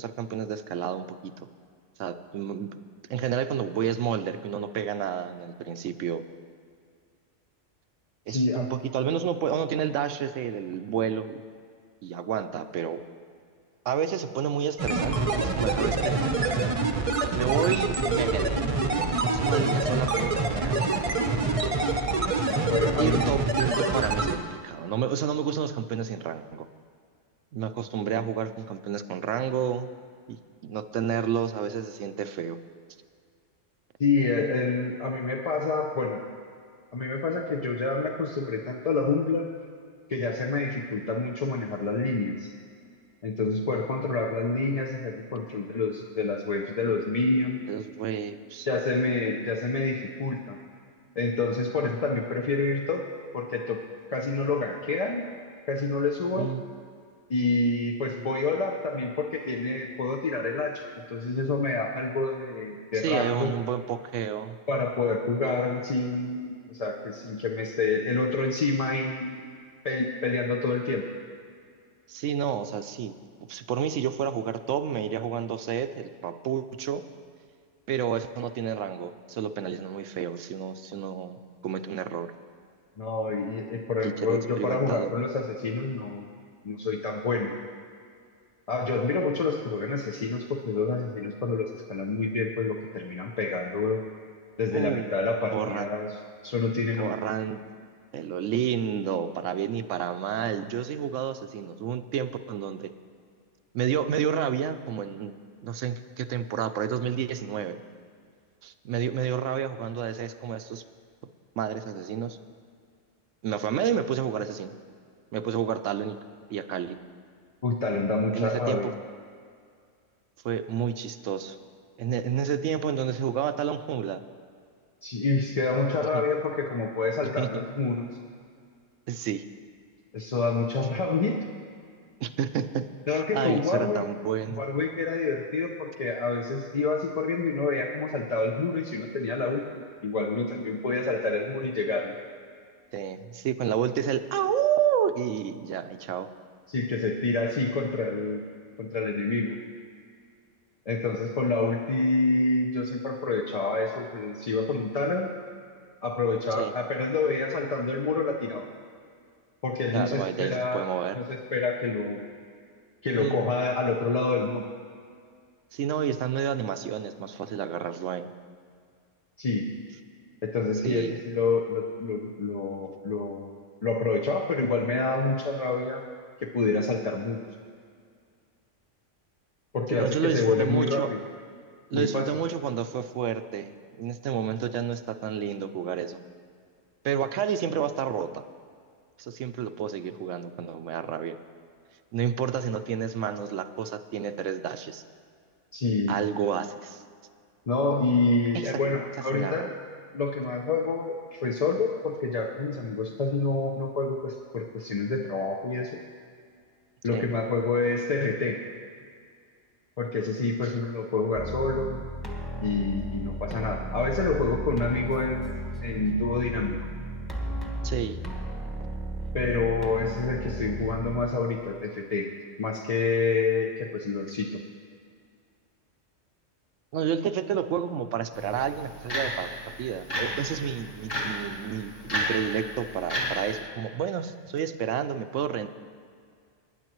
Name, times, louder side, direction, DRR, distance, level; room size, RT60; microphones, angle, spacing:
voice 1, 0.0-1.5 2.0-2.8 3.1-6.2 8.3-11.4 12.0-13.0 13.9-16.3 17.3-18.7 19.3-20.8 23.0-26.7 27.5-29.9 30.3-32.6 47.7-48.7 56.4-56.6 62.9-64.6 72.1-73.2 73.5-77.0 77.9-81.4 81.6-82.3 84.0-85.1 94.7-95.1 95.5-95.9 97.0-97.6 98.1-102.9 103.7-105.3 105.6-107.8 108.6-110.8 111.6-112.4 113.4-114.7 115.3-116.2 116.5-117.0 118.3-118.9 120.4-121.6 122.0-124.2 126.1-126.2 127.4-127.5 129.1-129.4 132.2-134.6 142.9-146.3 156.6-156.7 159.9-161.2 163.2-163.5 165.7-168.3 170.8-171.2 179.9-181.1 181.9-183.7 184.0-186.2 187.0-188.4 189.2-191.4 192.1-195.0 196.1-197.0 198.5-198.7 199.3-199.8 207.1-207.3 210.6-210.7 217.8-218.2 226.9-229.5 229.8-235.7, right 9 dB, 80° right, 11 dB, 0.9 m, -30 dB
voice 2, 8.3-8.7 22.7-23.4 34.0-36.3 36.9-39.5 40.1-42.5 43.2-47.6 48.7-50.6 51.2-53.0 53.3-53.8 54.1-55.2 55.7-56.5 57.3-63.5 64.7-69.4 69.8-71.1 83.0-86.3 86.6-87.5 88.7-94.0 94.6-96.1 96.4-97.2 117.6-118.9 125.0-128.2 130.1-131.4 133.1-134.0 134.6-142.2 146.7-148.4 148.8-149.6 150.9-155.3 156.0-158.7 159.6-160.8 161.1-162.3 163.0-164.7 169.4-169.8 170.4-173.5 173.8-176.0 176.4-177.5 179.7-181.2 181.9-182.3 195.7-196.2 197.7-199.7 200.1-206.0 207.0-208.6 210.0-212.0 212.6-215.5 215.8-216.8 219.3-222.3 222.6-224.6, left 3 dB, 40° left, 1 dB, 0.5 m, -28 dB
sound 1, 14.8-24.4, right 3 dB, 35° right, 0.7 m, -26 dB
sound 2, 211.3-221.2, right 1 dB, ahead, 1.2 m, -34 dB
sound 3, 228.3-233.6, equal, 90° left, 3.3 m, -33 dB
19.5 x 10.0 x 3.0 m, 2.1 s
omnidirectional pair, 1.3 m